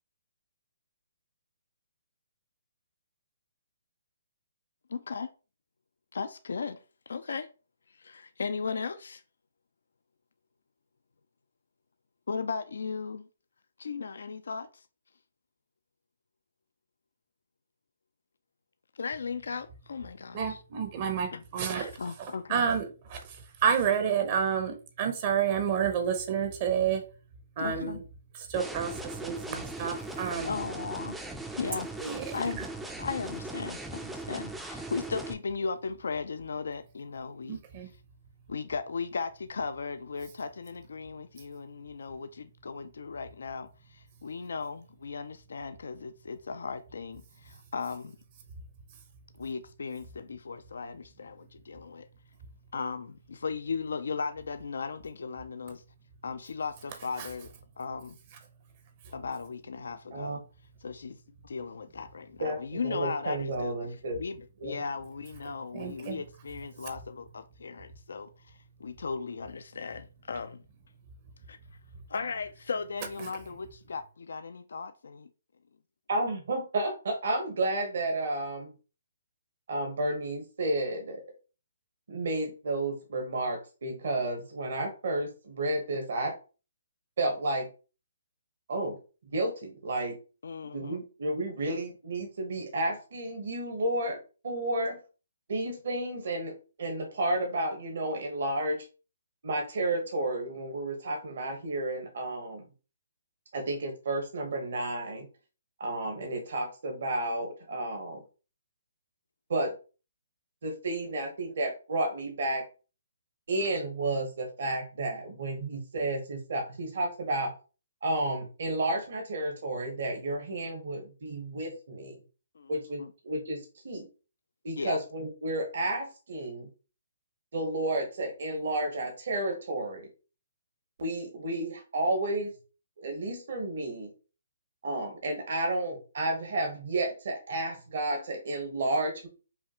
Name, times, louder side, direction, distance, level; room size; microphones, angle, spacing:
voice 1, 4.9-5.3 6.1-7.5 8.0-9.2 12.3-13.3 13.8-14.8 19.0-20.6 21.3-21.4 21.7-22.6 27.6-28.0 30.5-31.2 31.6-31.9 32.3-32.6 33.0-37.6 38.5-48.2 49.4-52.1 52.7-55.8 56.2-58.2 59.1-60.4 60.8-63.8 64.2-70.6 72.1-75.3 90.4-91.0 122.6-123.1 124.8-125.0, left 5 dB, 75° left, 0.4 m, -37 dB
voice 2, 20.3-21.9 22.5-27.0 27.6-28.0 28.3-30.6 32.0-32.3 37.5-37.9 57.2-57.3 65.7-66.2, right 7 dB, 40° right, 0.8 m, -29 dB
sound 1, 28.5-35.3, right 2 dB, 5° right, 0.4 m, -39 dB
voice 3, 62.4-64.2 64.6-64.8 76.1-78.7 79.7-81.2 82.1-86.3 87.2-87.7 88.7-88.9 89.3-90.2 90.6-94.2 94.4-95.0 95.5-96.5 96.8-98.8 99.4-102.6 103.5-105.3 105.8-108.2 109.5-109.7 110.6-112.6 113.5-117.5 118.0-122.1 122.7-123.6 123.8-124.0 124.6-126.7 127.5-130.1 131.0-132.5 133.0-134.1 134.8-139.3, right 2 dB, 65° right, 1.2 m, -31 dB
5.5 x 2.4 x 2.9 m
hypercardioid pair, 150°, 0 cm